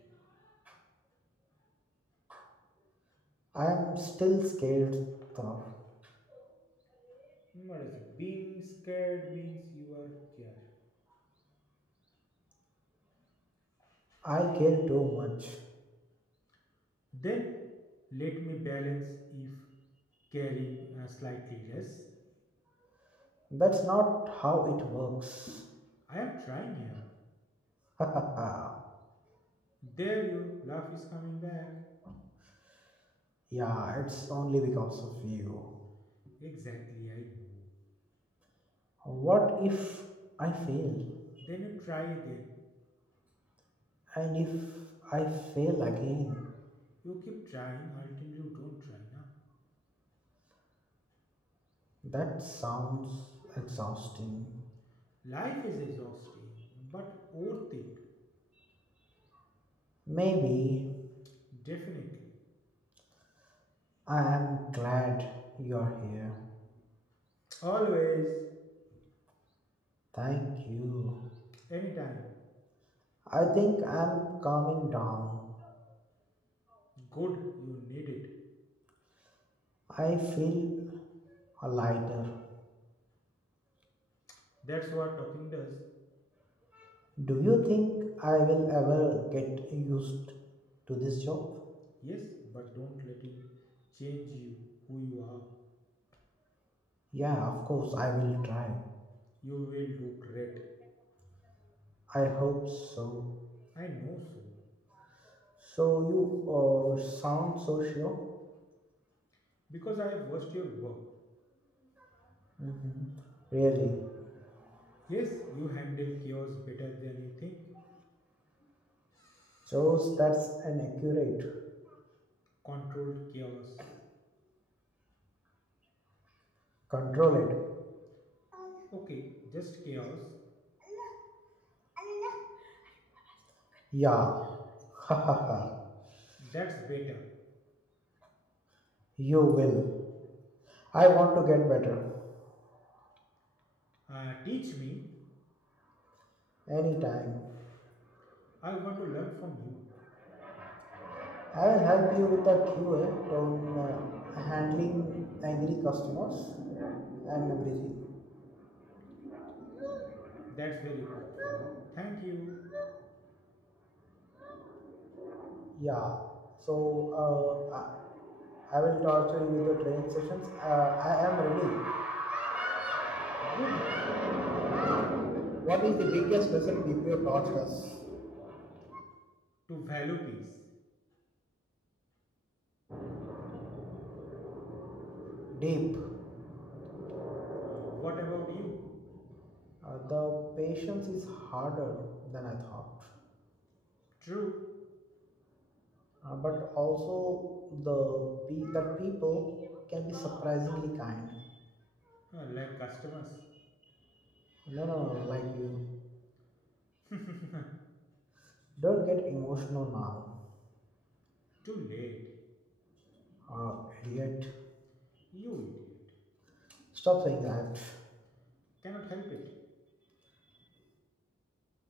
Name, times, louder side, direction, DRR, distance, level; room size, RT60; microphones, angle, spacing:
voice 1, 3.5-4.9 5.3-5.6 6.3-6.4 14.2-15.6 23.5-25.5 28.0-28.7 32.1-32.2 33.5-35.7 39.0-40.0 40.4-41.0 44.1-44.5 45.0-46.4 52.0-53.0 53.5-54.5 60.1-60.8 64.1-65.3 65.6-66.3 70.1-71.2 73.3-75.7 79.9-80.7 81.6-82.4 86.7-86.9 87.2-90.1 90.9-91.4 97.1-98.8 102.1-103.2 105.7-108.1 112.6-113.1 113.5-114.0 119.7-121.3 126.9-127.5 128.5-128.8 130.9-131.1 132.0-132.4 133.9-134.4 134.9-135.7 139.2-139.9 140.9-142.0 146.7-147.4 150.2-160.6 161.4-161.8 162.7-162.9 164.4-166.1 166.7-179.0 182.9-188.1 189.8-192.8 196.2-197.4 197.7-201.3 204.7-205.8 208.8-210.2 213.5-213.8 214.0-214.3 217.0-217.9, equal, 5° right, 2 dB, 1.0 m, -31 dB
voice 2, 7.5-10.6 14.1-14.2 17.1-17.6 18.1-19.6 20.3-22.0 25.5-25.7 26.1-27.1 29.8-31.8 36.4-37.6 41.4-42.5 47.0-49.3 55.2-57.9 61.5-62.3 67.5-68.4 68.9-69.0 71.7-72.3 77.0-78.3 84.6-85.8 92.0-93.5 93.9-94.6 94.9-95.5 99.4-100.6 103.7-104.6 107.2-107.4 109.7-111.0 112.2-112.3 115.1-117.7 119.1-119.8 122.6-123.8 128.9-130.3 136.4-137.2 144.1-145.1 147.6-147.8 148.6-149.8 160.5-162.6 173.4-173.9 179.7-180.5 187.6-188.8 194.2-194.6 202.3-203.4 207.1-207.7 211.6-212.2 215.3-216.0 218.8-219.4, equal, 15° left, 1 dB, 0.7 m, -39 dB
12.0 x 7.0 x 2.2 m, 1.3 s
head